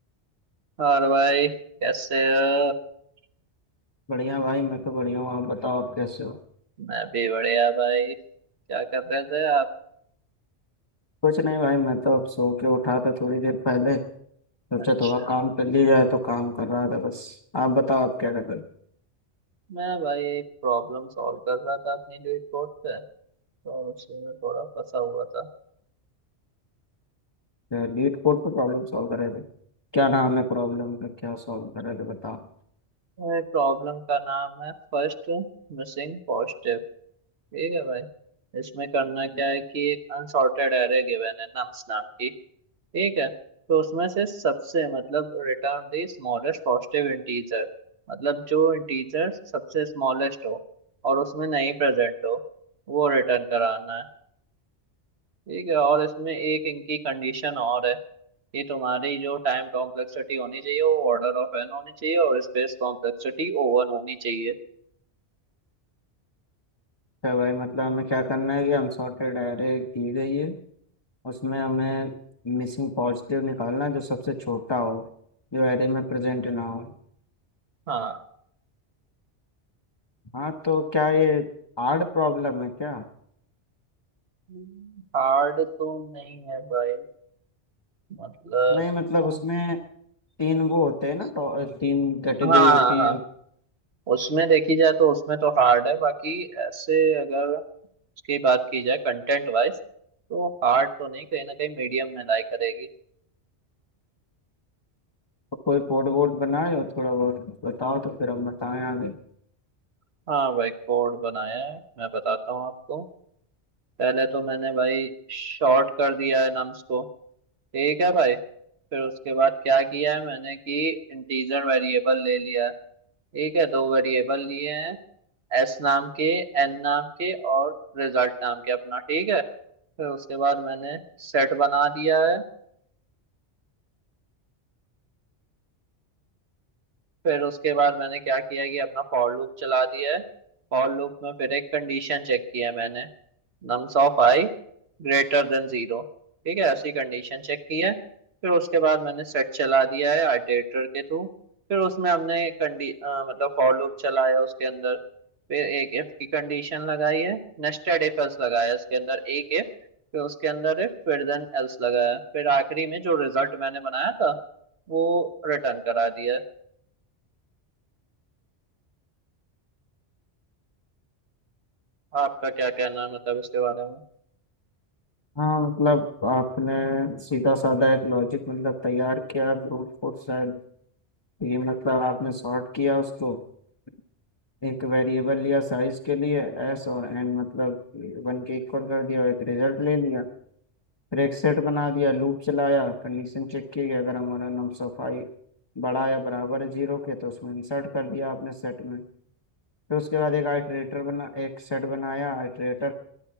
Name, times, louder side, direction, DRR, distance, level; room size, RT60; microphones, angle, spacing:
voice 1, 0.8-1.6 1.8-2.7 6.8-8.2 8.7-9.7 15.0-15.1 19.7-23.0 23.7-25.5 33.2-36.8 37.5-38.1 38.5-42.3 42.9-43.3 43.7-47.7 48.1-50.6 51.0-52.4 52.9-54.0 55.5-58.0 58.5-64.5 77.9-78.2 84.5-87.0 88.2-88.8 89.2-89.4 92.4-93.2 94.1-97.6 98.3-99.7 100.3-102.9 110.3-113.0 114.0-117.1 117.7-118.4 118.9-122.7 123.3-125.0 125.5-129.4 130.0-132.4 137.2-140.2 140.7-143.1 143.6-144.5 145.0-146.0 146.4-148.0 148.4-151.3 151.7-155.0 155.5-156.0 156.3-159.6 160.1-164.3 164.9-166.4 172.1-174.0, right 5 dB, 65° right, 8 dB, 1.3 m, -25 dB
voice 2, 4.1-6.4 11.2-14.0 14.7-18.6 27.7-29.4 29.9-32.4 67.2-70.5 71.2-72.2 72.4-75.1 75.5-76.9 80.3-81.5 81.8-83.0 88.7-89.8 90.4-93.2 105.7-109.2 175.4-180.6 181.4-183.4 184.6-190.3 191.1-195.3 195.8-199.0 199.9-202.9, left 2 dB, 25° left, 4 dB, 0.9 m, -25 dB
22.5 x 11.0 x 4.6 m, 0.68 s
omnidirectional pair, 1.2 m